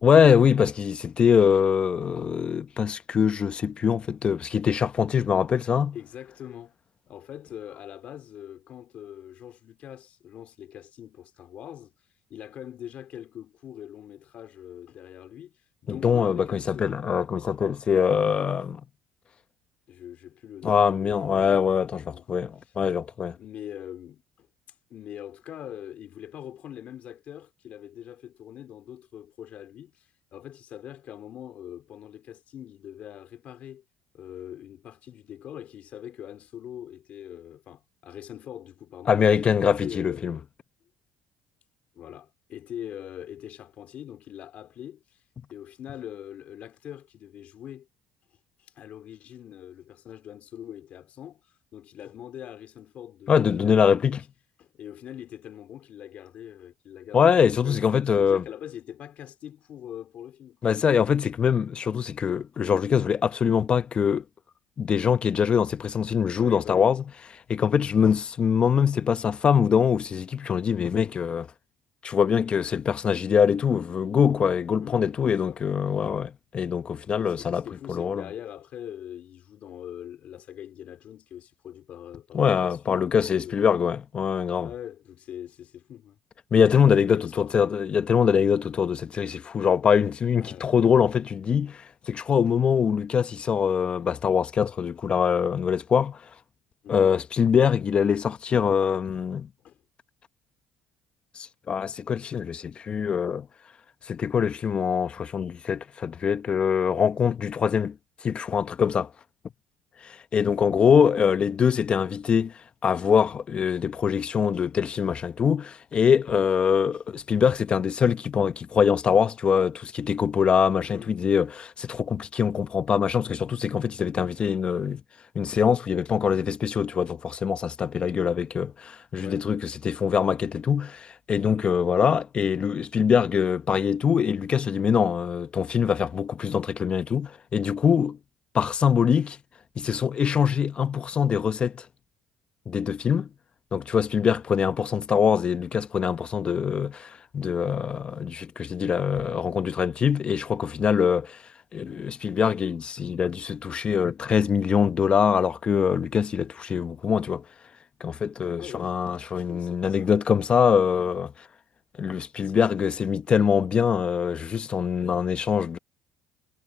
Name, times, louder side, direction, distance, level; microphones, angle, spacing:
voice 1, 0.0-5.9 15.9-18.8 20.6-23.4 39.1-40.4 53.3-54.2 57.1-58.4 60.6-64.2 64.8-67.0 67.5-71.5 72.0-77.6 77.9-78.2 82.3-84.7 86.5-96.2 96.9-99.5 101.4-103.5 104.1-107.9 108.2-109.1 110.0-112.5 112.8-125.0 125.3-138.2 138.5-139.4 139.8-141.8 142.7-143.3 143.7-151.4 151.7-157.4 158.0-161.3 162.0-165.8, left 7 dB, 40° left, 1.1 m, -23 dB
voice 2, 5.9-6.8 7.1-11.9 12.3-15.6 15.8-17.0 19.9-22.7 23.4-24.5 24.9-33.8 34.1-39.2 39.6-40.5 41.9-45.2 45.5-47.9 48.6-51.4 51.7-54.2 54.6-60.7 66.4-66.9 74.8-75.6 77.2-83.6 84.6-86.2 86.9-87.6 90.4-90.7 96.8-97.2 99.6-99.8 101.9-102.0 120.8-121.1 129.2-129.5 158.6-160.1 162.4-163.0, left 10 dB, 55° left, 4.6 m, -42 dB
supercardioid pair, 85°, 3 cm